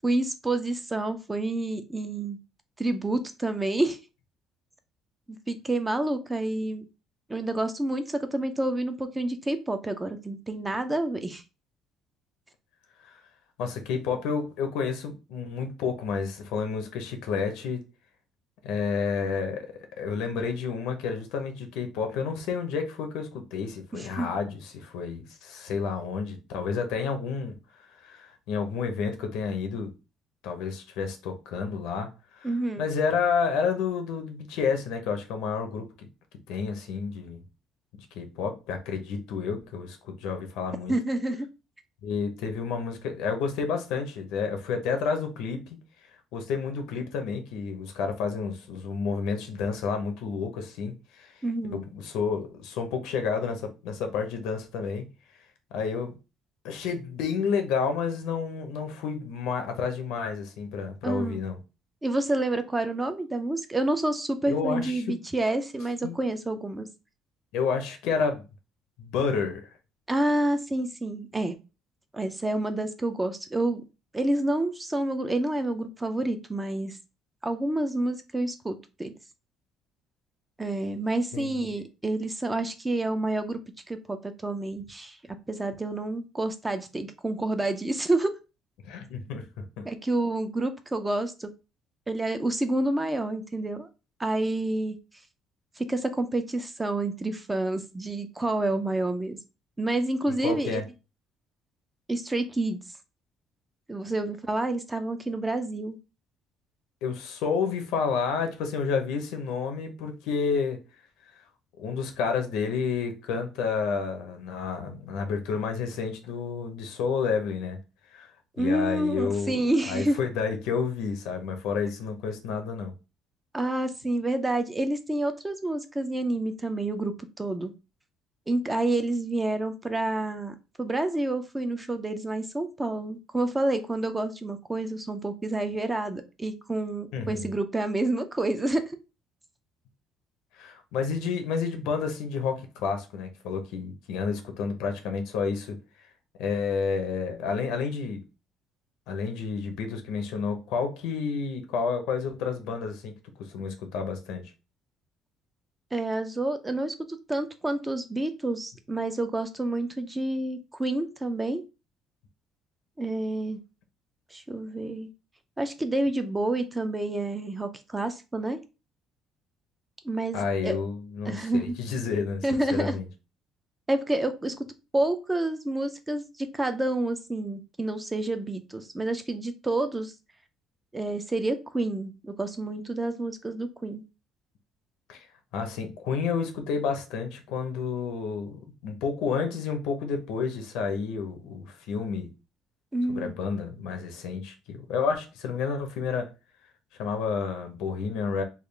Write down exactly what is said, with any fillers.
Fui em exposição, fui em em tributo também. Fiquei maluca e eu ainda gosto muito, só que eu também tô ouvindo um pouquinho de K-pop agora, que não tem nada a ver. Nossa, K-pop eu, eu conheço muito pouco, mas falando em música chiclete, é, eu lembrei de uma que era justamente de K-pop. Eu não sei onde é que foi que eu escutei, se foi rádio, se foi sei lá onde, talvez até em algum, em algum evento que eu tenha ido, talvez estivesse tocando lá. Uhum. Mas era, era do, do, do B T S, né? Que eu acho que é o maior grupo que, que tem, assim, de, de K-pop. Acredito eu, que eu escuto, já ouvi falar muito. E teve uma música, é, eu gostei bastante, né? Eu fui até atrás do clipe, gostei muito do clipe também, que os caras fazem uns, uns movimentos de dança lá muito louco assim. Eu Uhum. sou, sou um pouco chegado nessa, nessa parte de dança também. Aí eu achei bem legal, mas não, não fui ma- atrás demais assim pra, pra Ah. ouvir, não. E você lembra qual era o nome da música? Eu não sou super Eu fã de acho B T S, mas eu que, conheço algumas. eu acho que era Butter. Ah, sim, sim. É. Essa é uma das que eu gosto. Eu, eles não são meu, gru- ele não é meu grupo favorito, mas algumas músicas eu escuto deles. É, mas Entendi. sim, eles são, acho que é o maior grupo de K-pop atualmente, apesar de eu não gostar de ter que concordar disso. É que o grupo que eu gosto, ele é o segundo maior, entendeu? Aí fica essa competição entre fãs de qual é o maior mesmo. Mas, E qual que inclusive, é? Stray Kids, você ouviu falar? Eles estavam aqui no Brasil. Eu só ouvi falar, tipo assim, eu já vi esse nome porque um dos caras dele canta na, na abertura mais recente do de Solo Leveling, né? E aí Hum, eu, aí sim. foi daí que eu vi, sabe? Mas fora isso, não conheço nada, não. Ah, sim, verdade. Eles têm outras músicas em anime também, o grupo todo. Em- Aí eles vieram para o Brasil. Eu fui no show deles lá em São Paulo. Como eu falei, quando eu gosto de uma coisa, eu sou um pouco exagerada. E com, com esse Uhum. grupo é a mesma coisa. Mas e de, mas e de banda assim de rock clássico, né? Que falou que, que anda escutando praticamente só isso. É, além, além de, além de, de Beatles que mencionou, qual que, qual, quais outras bandas assim que tu costuma escutar bastante? É, as ou- eu não escuto tanto quanto os Beatles, mas eu gosto muito de Queen também. É, deixa eu ver. Acho que David Bowie também é rock clássico, né? Mas Ah, eu, eu não sei te dizer, né? Sinceramente. é porque eu escuto poucas músicas de cada um, assim, que não seja Beatles. Mas acho que de todos, é, seria Queen. Eu gosto muito das músicas do Queen. Ah, sim, Queen eu escutei bastante quando, um pouco antes e um pouco depois de sair o, o filme sobre a Hum, banda mais recente, que eu, eu acho que, se não me engano, o filme era, chamava Bohemian Rhap-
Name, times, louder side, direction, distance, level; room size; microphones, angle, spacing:
voice 1, 0.0-2.4 2.8-4.0 5.5-6.8 7.3-11.4 23.9-24.3 32.4-32.8 40.9-41.5 51.4-51.8 61.0-61.4 62.0-66.9 70.1-71.6 72.1-73.8 74.1-77.0 77.4-79.1 80.6-83.6 83.9-88.3 89.8-91.5 92.1-93.9 94.2-95.0 95.8-99.4 99.8-100.8 102.1-102.8 103.9-106.0 118.6-120.2 123.5-127.7 128.5-139.0 155.9-161.6 163.0-163.6 164.3-165.1 165.6-168.6 170.0-170.8 171.3-171.8 172.4-173.0 173.9-174.6 174.9-180.1 180.9-184.0 192.9-193.3, right 2 dB, 10° right, 0.3 m, -28 dB
voice 2, 13.6-17.8 18.6-27.6 28.0-29.9 30.4-32.5 32.8-36.1 36.5-37.4 38.1-40.9 42.0-45.8 46.3-51.3 51.7-55.0 55.7-56.1 56.6-61.6 64.5-65.2 66.0-66.2 67.5-68.4 69.0-69.7 81.3-81.6 88.8-89.4 89.8-89.9 100.4-100.8 107.0-110.8 111.8-117.8 118.1-118.3 118.6-119.6 119.9-122.9 137.1-137.5 140.6-145.8 146.4-148.2 149.1-153.1 153.4-154.4 170.3-172.4 172.7-173.1 185.1-185.3 185.5-192.3 193.1-196.3 197.0-198.4, left 5 dB, 90° left, 0.7 m, -30 dB
3.6 x 2.3 x 3.2 m
cardioid pair, 180°, 0 cm